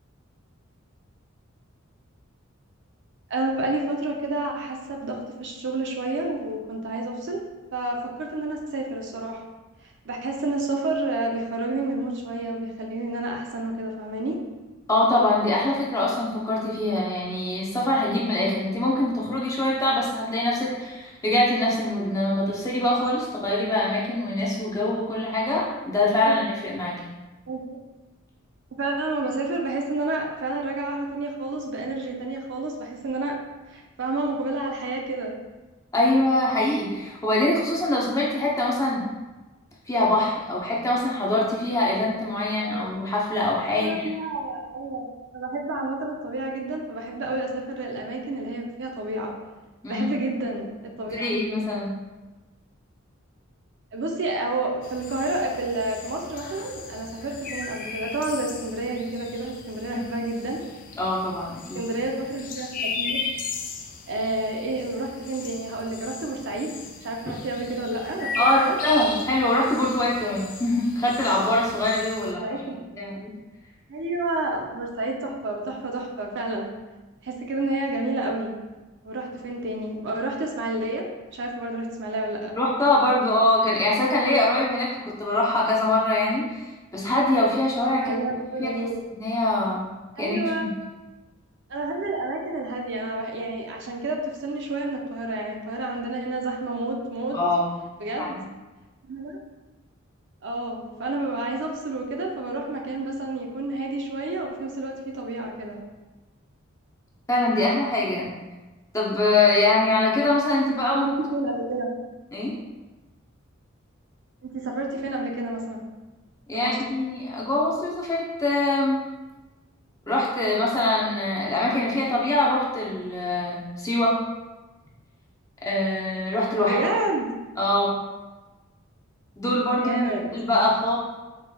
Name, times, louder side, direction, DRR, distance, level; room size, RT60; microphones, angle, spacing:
voice 1, 3.3-7.4 7.7-9.4 10.1-14.4 26.2-26.4 27.5-27.6 28.7-33.4 33.7-35.3 42.6-42.8 43.8-49.3 49.9-51.3 53.9-60.6 61.7-63.2 64.1-66.7 67.0-68.8 72.2-73.0 73.9-76.7 77.2-78.5 79.0-81.1 81.3-82.5 88.0-89.0 90.2-90.7 91.7-97.4 98.0-98.4 99.0-99.4 100.4-105.8 110.7-111.9 114.4-115.8 116.5-116.8 126.6-127.3 129.8-130.3, right 2 dB, 60° right, 1 dB, 0.5 m, -29 dB
voice 2, 14.9-26.9 35.9-39.0 39.9-44.1 49.8-50.1 51.1-51.9 59.9-60.0 61.0-61.8 68.4-72.4 73.0-73.3 82.5-88.2 88.6-88.7 89.1-89.9 90.2-90.7 97.3-97.7 98.2-98.4 107.3-108.3 108.9-111.1 112.3-112.5 116.5-119.0 120.1-124.2 125.6-126.8 127.6-128.0 129.4-130.0 130.3-131.0, left 2 dB, 15° left, -5 dB, 0.7 m, -23 dB
sound 1, 54.8-72.3, left 5 dB, 40° left, 0.3 m, -37 dB
4.4 x 3.2 x 2.3 m, 1.2 s
head